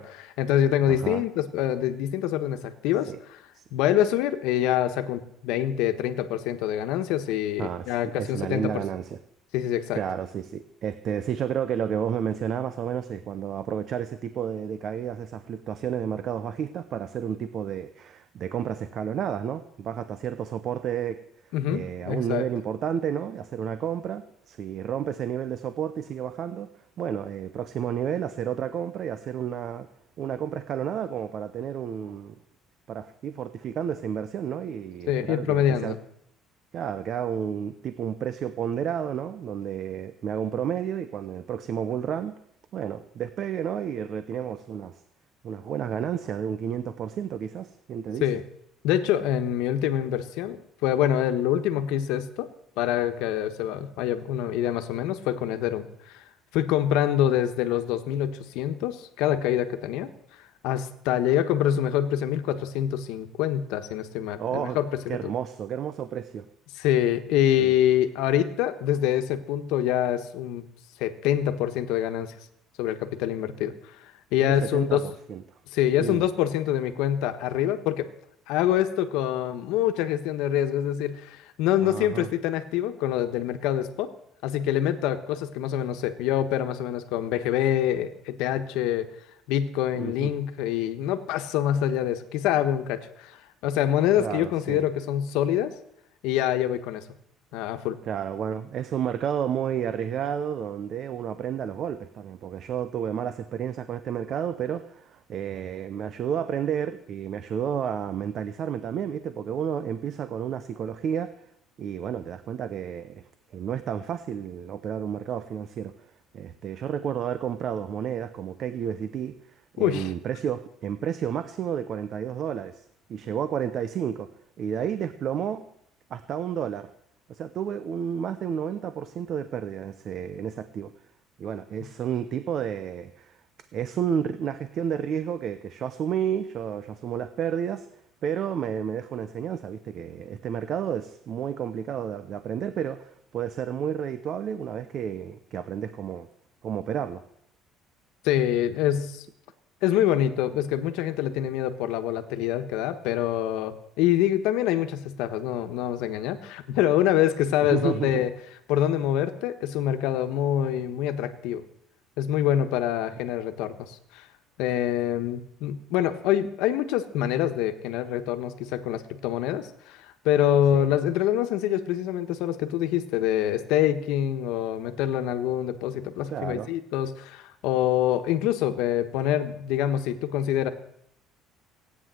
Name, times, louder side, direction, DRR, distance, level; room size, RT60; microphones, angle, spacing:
voice 1, 0.0-3.4 3.7-8.8 9.5-10.0 21.5-22.4 35.1-36.0 48.2-48.4 48.8-52.5 52.8-56.2 56.5-60.1 60.6-65.2 66.7-70.6 71.0-72.3 72.8-73.7 74.3-75.1 75.7-78.1 78.5-84.1 84.4-89.1 89.5-95.7 96.2-97.0 97.5-98.0 119.8-120.1 148.2-149.2 149.8-158.3 158.7-161.6 162.2-164.2 164.6-180.7, left 11 dB, 80° left, 8 dB, 1.4 m, -25 dB
voice 2, 0.9-1.2 3.1-3.2 3.5-3.6 7.6-9.2 9.9-21.2 21.7-26.7 27.0-29.9 30.2-32.4 32.9-36.0 36.7-42.3 42.7-45.0 45.4-48.3 64.4-64.8 65.1-66.5 67.6-67.7 74.4-75.4 76.0-76.2 81.8-82.3 90.0-90.3 94.2-94.8 98.0-111.3 111.8-115.9 116.3-119.4 119.8-122.8 123.1-124.3 124.6-125.6 126.1-126.9 127.3-130.9 131.4-133.4 133.7-137.9 138.2-146.3 146.6-147.2 157.7-158.2 170.7-170.9 176.3-176.7, right 8 dB, 40° right, 12 dB, 0.6 m, -31 dB
16.5 x 9.5 x 7.7 m, 0.73 s
cardioid pair, 180°, 0 cm